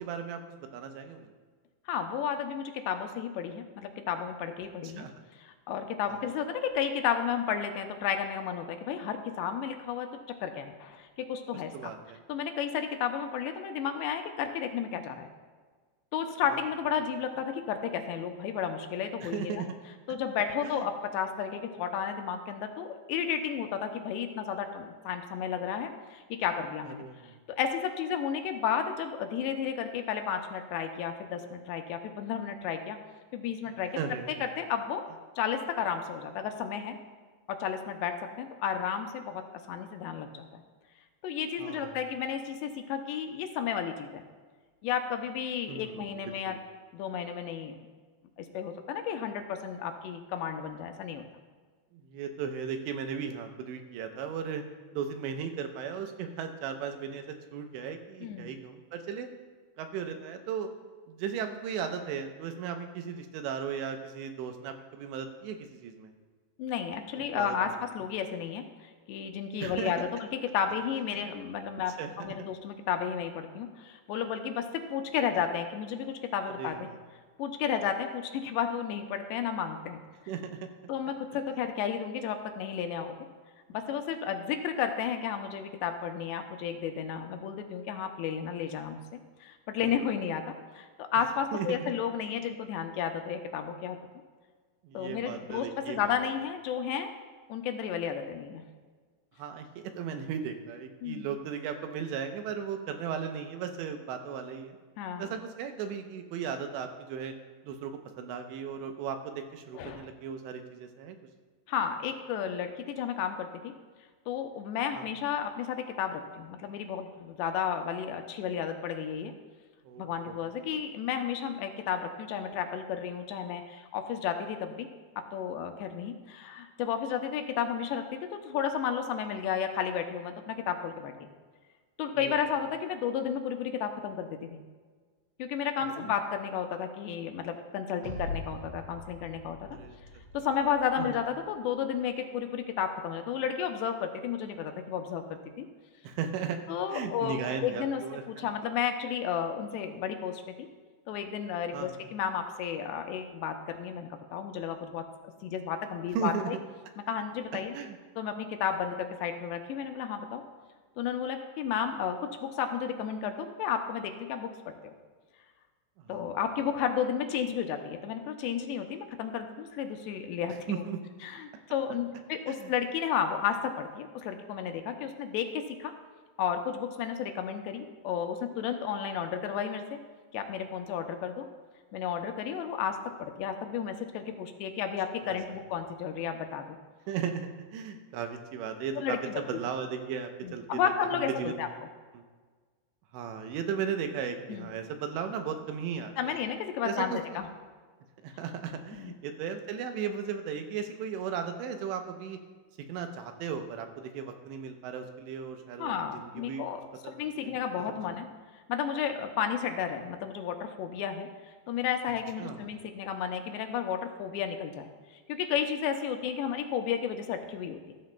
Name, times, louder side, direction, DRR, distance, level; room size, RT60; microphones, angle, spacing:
voice 1, 0.0-1.3 4.8-5.2 6.1-6.2 11.5-12.2 19.2-19.7 20.6-20.9 26.9-27.4 34.0-34.4 41.6-42.0 45.7-46.6 51.9-54.6 54.9-59.3 59.8-60.7 61.1-66.1 67.2-67.6 69.6-69.9 72.0-72.3 76.6-76.9 80.3-80.6 89.8-90.1 91.5-91.8 94.8-96.1 99.4-104.8 105.2-107.3 107.6-111.2 114.9-115.1 119.8-120.4 132.2-132.3 135.8-136.1 139.7-140.0 141.0-141.2 146.0-146.6 146.9-148.5 151.7-152.0 156.1-156.5 157.7-158.0 166.0-166.2 170.5-171.0 172.5-172.7 185.2-185.4 187.1-191.6 192.1-192.2 193.1-196.4 196.8-197.2 198.2-202.4 202.9-206.6 207.0-207.6 212.4-212.7, right 7 dB, 85° right, 6 dB, 3.1 m, -36 dB
voice 2, 1.9-5.1 5.3-10.1 10.4-11.9 12.3-15.3 16.1-19.6 20.1-27.0 27.6-33.0 33.3-33.9 34.4-35.0 35.4-37.0 37.5-39.4 39.7-40.6 41.2-44.2 44.8-46.6 46.9-47.8 48.5-51.2 58.2-58.5 66.6-70.0 70.3-76.9 77.4-80.0 80.9-83.2 83.7-89.0 89.4-94.0 94.9-97.1 97.5-98.6 101.0-101.3 105.0-105.3 109.7-110.1 111.7-113.7 114.3-119.3 120.0-124.9 125.2-131.3 132.0-134.6 135.4-139.8 140.3-145.7 146.7-148.0 148.3-150.7 151.1-155.1 155.4-156.6 157.1-157.7 158.2-160.4 161.0-162.2 162.4-164.9 166.1-170.8 171.2-175.9 176.4-180.0 180.3-181.5 181.9-186.8 189.0-189.4 190.4-191.7 194.5-194.7 196.2-197.5 198.9-199.2 205.8-206.8 207.1-208.3 208.5-214.9 215.3-217.9, left 8 dB, 80° left, 6 dB, 2.8 m, -32 dB
sound 1, 138.0-141.3, left 2 dB, 60° right, 3.0 m, -41 dB
13.5 x 13.5 x 2.2 m, 1.5 s
omnidirectional pair, 5.1 m